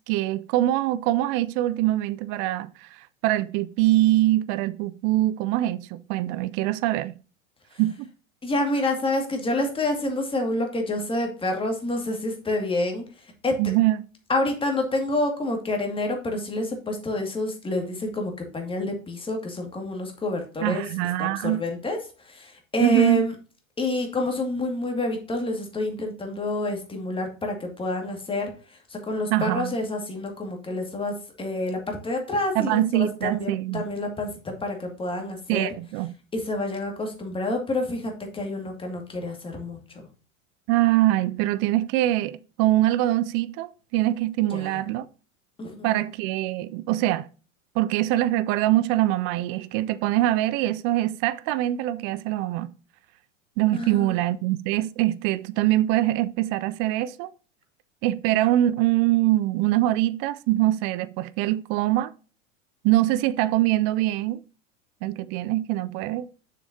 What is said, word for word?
Que, ¿cómo, cómo has hecho últimamente para, para el pipí, para el pupú? ¿Cómo has hecho? Cuéntame, quiero saber. Ya, mira, sabes que yo le estoy haciendo según lo que yo sé de perros, no sé si esté bien. Et- Ujú. Ahorita no tengo como que arenero, pero sí les he puesto de esos, les dicen como que pañal de piso, que son como unos cobertores este, Ajá. absorbentes. Ujú. Em, y como son muy, muy bebitos, les estoy intentando estimular para que puedan hacer, o sea, con los perros Ajá. es así, ¿no? Como que les sobas eh, la parte de atrás La y les sobas pancita, también, sí, también la pancita para que puedan hacer cierto. y se vayan acostumbrado, pero fíjate que hay uno que no quiere hacer mucho. Ay, pero tienes que, con un algodoncito, tienes que Ya. estimularlo Ujú. para que, o sea, porque eso les recuerda mucho a la mamá y es que te pones a ver y eso es exactamente lo que hace la mamá, los Ah, estimula. Entonces, este, tú también puedes empezar a hacer eso. Espera un, un- unas horitas, no sé, después que él coma. No sé si está comiendo bien, el que tienes, que no puede.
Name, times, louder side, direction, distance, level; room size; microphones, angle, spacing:
voice 1, 0.1-7.1 7.8-8.1 13.6-14.0 20.6-21.6 22.8-23.2 29.3-29.7 32.6-33.8 35.5-36.1 40.7-45.1 45.8-47.3 47.8-52.7 53.6-57.3 58.0-62.1 62.8-64.4 65.0-66.3, right 15 dB, 30° right, 0.4 m, -23 dB
voice 2, 8.4-13.6 14.3-20.8 21.2-23.3 23.8-35.7 36.3-40.1 44.5-44.8 45.6-46.1 53.7-54.2, left 2 dB, 15° left, 2.2 m, -28 dB
7.0 x 6.4 x 2.7 m
hypercardioid pair, 95°, 39 cm